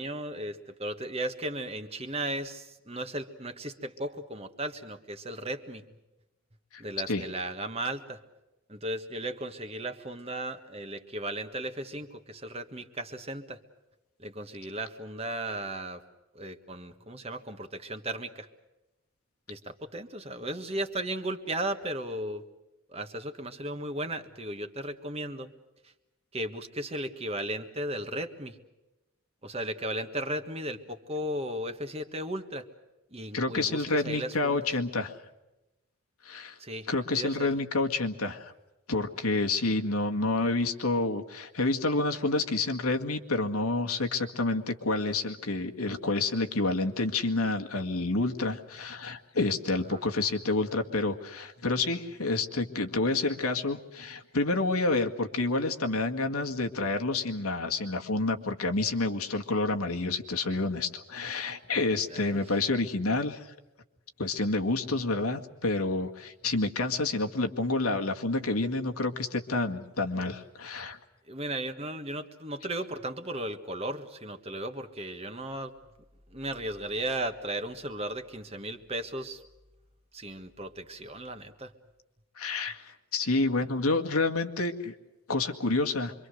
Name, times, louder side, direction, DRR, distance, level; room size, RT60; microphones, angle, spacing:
voice 1, 0.0-5.8 6.8-8.2 8.7-13.6 14.2-16.0 16.3-18.5 19.5-22.4 22.9-25.5 26.3-28.6 29.4-32.7 33.1-34.7 36.6-37.5 49.9-50.0 62.1-62.4 64.9-65.0 70.1-70.3 71.3-75.7 76.3-79.4 80.1-81.7, right 1 dB, 25° right, 7 dB, 1.5 m, -36 dB
voice 2, 33.3-35.1 36.2-36.6 36.9-38.5 38.9-63.5 64.2-71.0 82.4-84.9 85.3-86.1, left 3 dB, 85° left, 4 dB, 1.9 m, -29 dB
26.5 x 24.5 x 6.5 m, 1.0 s
head